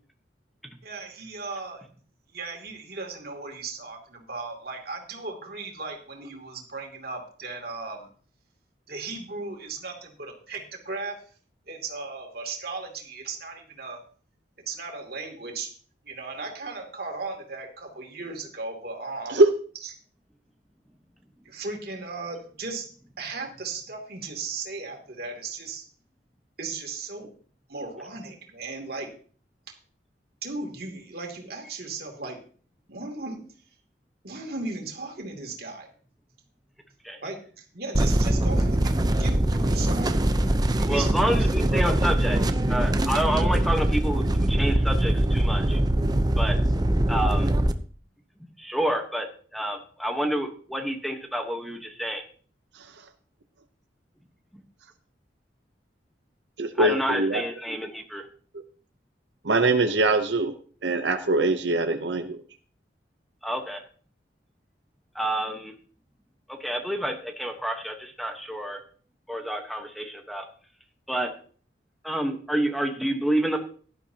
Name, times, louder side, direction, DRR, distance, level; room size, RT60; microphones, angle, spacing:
voice 1, 0.8-1.8 2.3-8.1 8.9-11.1 11.7-14.0 14.7-15.7 16.0-19.3 21.4-22.9 23.2-25.9 26.6-27.3 27.7-29.1 30.4-32.4 32.9-33.4 34.2-35.9 37.2-40.1 40.8-41.5, right 3 dB, 55° right, 2 dB, 2.7 m, -36 dB
sound 1, 37.9-47.7, right 1 dB, 20° right, 0.7 m, -22 dB
voice 2, 40.9-42.4 42.7-45.8 46.4-46.6 47.1-47.5 48.6-49.3 49.5-52.2 56.8-58.2 63.4-63.8 65.1-65.7 66.5-68.8 69.3-70.4 71.1-71.3 72.0-73.6, right 1 dB, ahead, 4 dB, 1.1 m, -28 dB
voice 3, 56.6-57.4 59.4-60.5 60.8-62.4, right 2 dB, 80° right, 7 dB, 0.7 m, -22 dB
16.5 x 11.5 x 2.9 m, 0.43 s
head